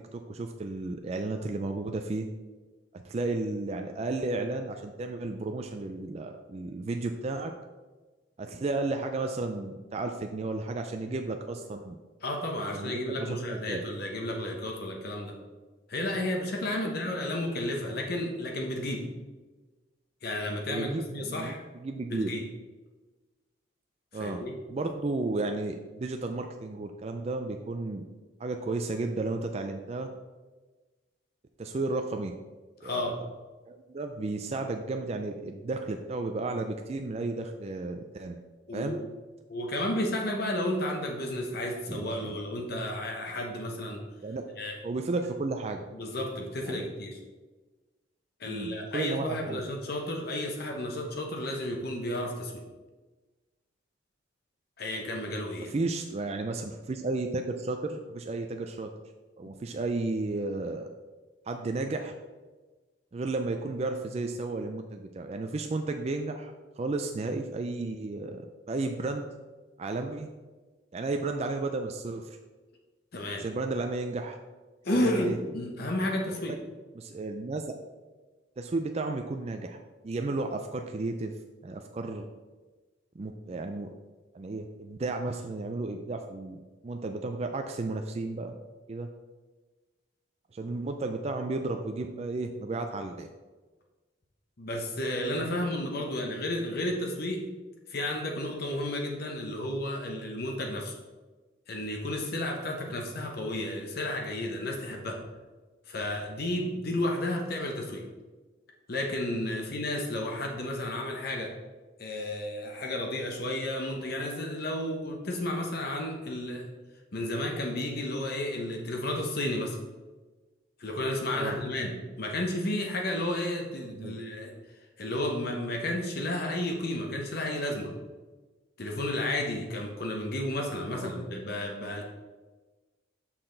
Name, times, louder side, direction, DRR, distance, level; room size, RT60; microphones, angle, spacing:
voice 1, 0.1-2.3 2.9-7.5 8.4-12.0 12.7-13.4 13.7-13.8 16.8-16.9 20.7-22.3 24.1-24.4 24.7-28.0 28.4-30.1 31.6-32.3 32.8-33.1 33.7-38.4 38.7-39.0 41.9-42.4 44.2-44.4 44.8-45.8 46.6-46.9 48.5-49.6 55.6-58.9 59.4-60.9 61.5-62.1 63.1-69.2 69.8-70.3 70.9-72.4 73.3-74.4 75.0-75.4 76.5-76.6 77.0-77.6 78.6-79.8 80.0-81.4 81.6-82.2 83.2-83.9 84.3-88.5 88.9-89.1 90.5-93.3 96.1-96.2 121.3-121.6 124.0-124.2 130.9-131.1, right 3 dB, 30° right, 5 dB, 0.3 m, -33 dB
voice 2, 12.2-15.3 15.9-19.1 20.2-21.6 22.1-22.4 24.1-24.5 32.8-33.2 38.7-39.0 39.5-44.0 44.6-44.8 45.9-47.2 48.4-52.6 54.8-55.7 73.1-73.5 74.8-76.5 94.6-97.5 97.9-100.9 101.7-105.2 105.9-108.1 108.9-111.5 112.0-116.7 117.1-119.8 120.8-124.5 125.0-127.9 128.8-132.0, left 1 dB, 50° left, 1 dB, 0.9 m, -32 dB
6.6 x 5.9 x 3.8 m, 1.3 s
head